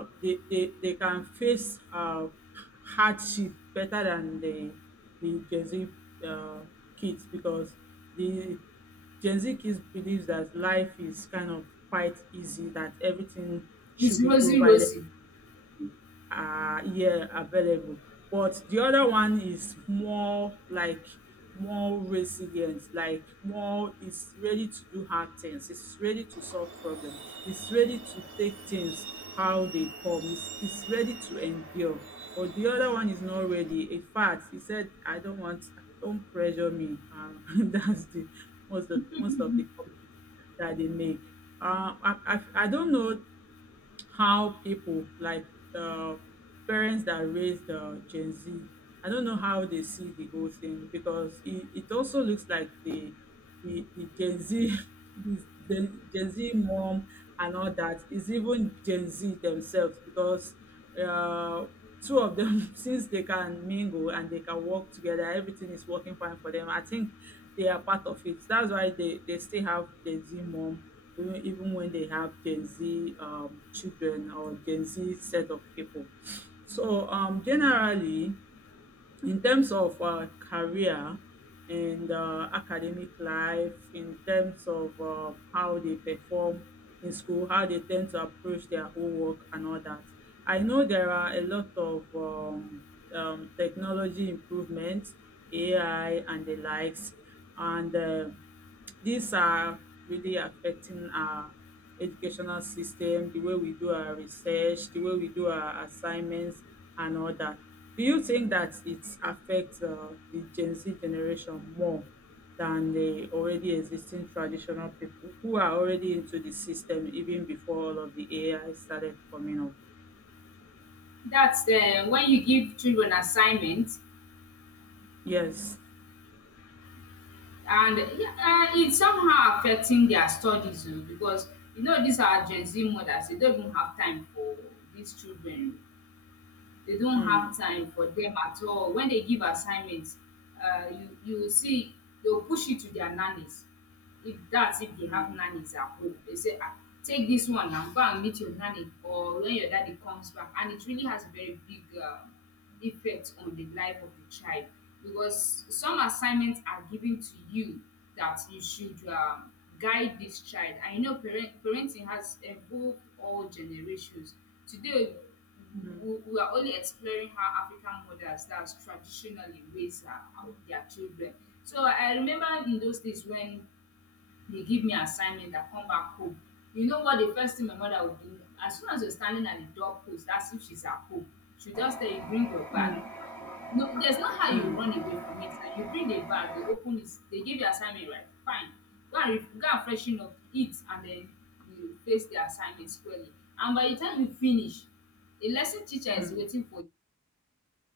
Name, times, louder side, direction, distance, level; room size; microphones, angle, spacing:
voice 1, 0.0-2.3 2.5-4.7 5.2-5.9 6.2-6.7 7.0-7.7 8.2-8.6 9.2-11.6 11.9-13.6 14.0-14.9 15.8-15.9 16.3-18.0 18.3-21.1 21.5-27.2 27.5-29.0 29.4-32.0 32.4-35.6 36.0-39.5 40.6-41.2 41.6-43.2 44.1-45.5 45.7-46.2 46.7-48.7 49.0-53.1 53.6-54.9 55.2-60.5 60.9-61.7 62.0-70.8 71.2-78.3 79.2-81.2 81.7-86.6 87.0-90.0 90.5-92.8 93.1-95.0 95.5-97.1 97.6-98.4 99.0-99.8 100.1-101.5 102.0-106.5 107.0-107.6 108.0-112.0 112.6-119.7 125.3-125.8 137.2-137.5 145.1-145.4 165.7-166.1 170.4-170.5 182.7-183.0 184.5-184.8 196.2-196.4, equal, 10° right, 0.4 m, -31 dB
voice 2, 14.0-15.0 39.1-39.6 121.3-123.8 127.7-131.5 131.8-134.6 135.0-135.7 136.9-140.0 140.6-141.8 142.2-143.5 144.2-146.7 147.1-151.5 151.9-152.2 152.8-154.0 154.4-154.6 155.1-155.4 155.8-157.2 157.5-157.8 158.2-159.4 159.8-160.3 160.5-162.9 163.2-164.2 164.8-165.1 166.0-168.6 169.3-170.2 170.7-171.3 171.7-173.6 174.5-176.3 176.8-180.5 180.8-181.2 181.7-182.9 183.7-185.5 185.8-187.0 187.3-188.2 188.5-188.7 189.1-190.3 190.5-191.2 191.8-192.7 193.1-193.2 193.6-194.7 195.4-196.8, left 4 dB, 85° left, 0.6 m, -28 dB
Truck, 26.3-33.7, right 5 dB, 60° right, 0.8 m, -44 dB
Toilet flush, 181.7-186.7, right 2 dB, 5° left, 0.8 m, -41 dB
2.7 x 2.0 x 3.3 m
head